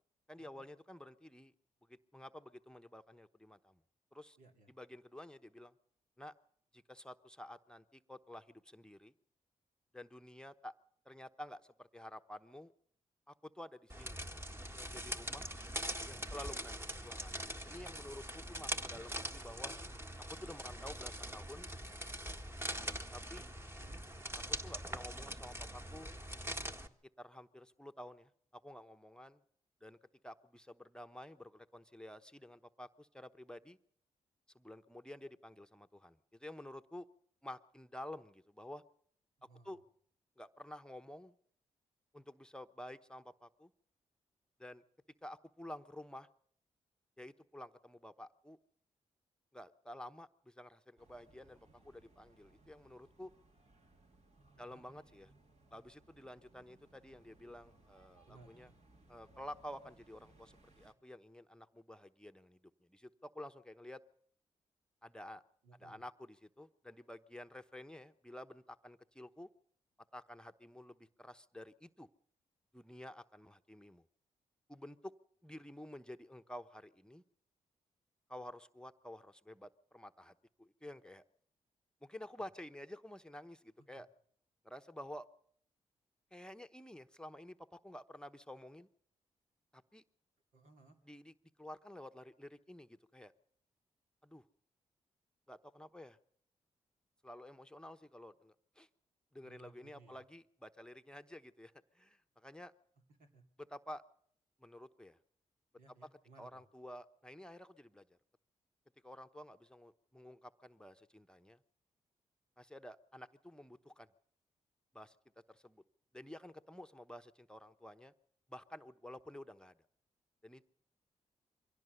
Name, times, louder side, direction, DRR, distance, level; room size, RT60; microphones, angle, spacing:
voice 1, 0.3-1.5 1.9-3.8 4.1-4.4 4.7-5.7 6.2-6.3 6.7-9.1 9.9-10.7 11.0-12.7 13.3-14.2 14.8-15.5 16.0-19.7 20.3-21.7 22.6-23.4 24.5-26.1 27.2-29.4 29.8-30.0 30.2-33.8 34.5-37.1 37.4-38.8 39.6-39.8 40.4-41.3 42.1-43.7 44.6-44.8 45.2-46.3 47.2-48.6 49.5-53.3 54.6-55.3 55.7-58.7 59.1-64.0 65.0-65.4 65.8-69.5 70.1-72.1 72.7-74.0 74.7-75.1 75.4-77.2 78.3-81.2 82.0-84.1 84.6-85.3 86.3-88.9 89.7-90.0 91.0-91.3 91.6-93.3 94.2-94.4 95.5-96.2 97.2-98.9 99.3-102.7 103.7-104.0 104.6-105.2 106.4-108.2 109.0-111.6 112.6-114.1 114.9-115.2 115.5-115.8 116.1-118.1 118.5-119.7 120.4-120.6, left 1 dB, 5° left, 8 dB, 1.0 m, -51 dB
voice 2, 4.4-4.7 23.8-24.0 39.5-39.8 54.6-54.8 58.3-58.7 65.6-66.0 90.5-91.0 99.4-100.2 103.2-103.4 105.8-106.6, right 3 dB, 80° right, 3 dB, 2.8 m, -61 dB
sound 1, 13.9-26.9, equal, 15° right, 1.6 m, -43 dB
sound 2, 51.0-60.9, right 2 dB, 55° right, 2.5 m, -66 dB
23.5 x 16.5 x 6.8 m, 0.63 s
supercardioid pair, 45°, 14 cm